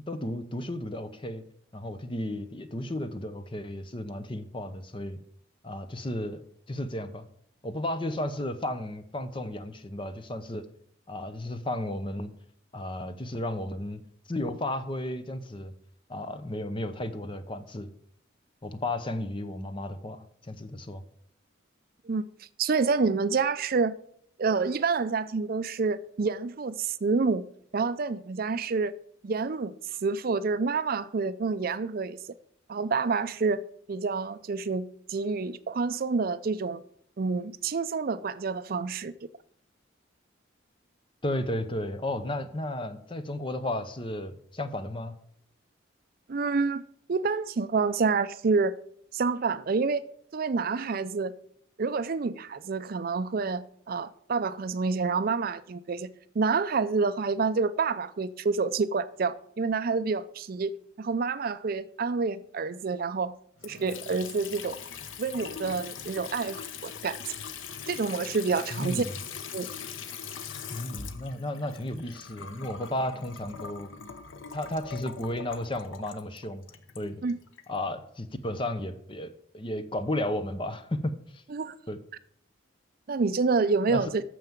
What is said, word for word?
都读读书读的 OK，然后我弟弟也读书的读的 OK，也是蛮听话的，所以啊、就是就是这样吧。我爸爸就算是放放纵羊群吧，就算是啊、就是放我们啊、就是让我们自由发挥这样子啊、没有没有太多的管制。我爸爸相比于我妈妈的话，这样子的说。嗯，所以在你们家是，呃，一般的家庭都是严父慈母，然后在你们家是严母慈父，就是妈妈会更严格一些，然后爸爸是比较就是给予宽松的这种嗯轻松的管教的方式，对吧？对对对，哦，那那在中国的话是相反的吗？嗯，一般情况下是相反的，因为作为男孩子，如果是女孩子，可能会呃爸爸宽松一些，然后妈妈严格一些。男孩子的话，一般就是爸爸会出手去管教，因为男孩子比较皮，然后妈妈会安慰儿子，然后就是给儿子这种温柔的这种爱抚感情，这种模式比较常见。嗯。嗯，那那那挺有意思的，因为我爸爸通常都，他他其实不会那么像我妈那么凶，所以嗯。啊、基基本上也也也管不了我们吧。对，那你真的有没有这但是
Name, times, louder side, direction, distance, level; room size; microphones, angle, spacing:
voice 1, 0.1-1.4 1.7-5.2 5.6-6.4 6.7-7.3 7.6-10.7 11.1-12.4 12.7-14.0 14.3-15.7 16.1-17.9 18.6-21.0 41.2-45.2 68.7-69.1 70.7-73.9 74.5-76.6 76.9-77.2 77.7-81.4 81.9-82.0 83.9-84.0, left 1 dB, 25° left, 0.8 m, -33 dB
voice 2, 22.1-24.0 24.4-27.4 27.7-28.9 29.2-32.2 32.7-33.6 33.9-36.8 37.2-39.1 46.3-46.8 47.1-48.8 49.1-50.0 50.3-51.3 51.8-56.1 56.3-63.3 63.6-64.8 65.2-67.2 67.9-69.0 69.5-69.7 77.2-77.4 81.5-81.7 83.1-84.2, right 4 dB, 50° right, 0.4 m, -28 dB
Water tap faucet / Sink (filling or washing) / Trickle dribble, 63.6-77.7, left 7 dB, 80° left, 0.9 m, -41 dB
9.3 x 6.7 x 7.3 m
head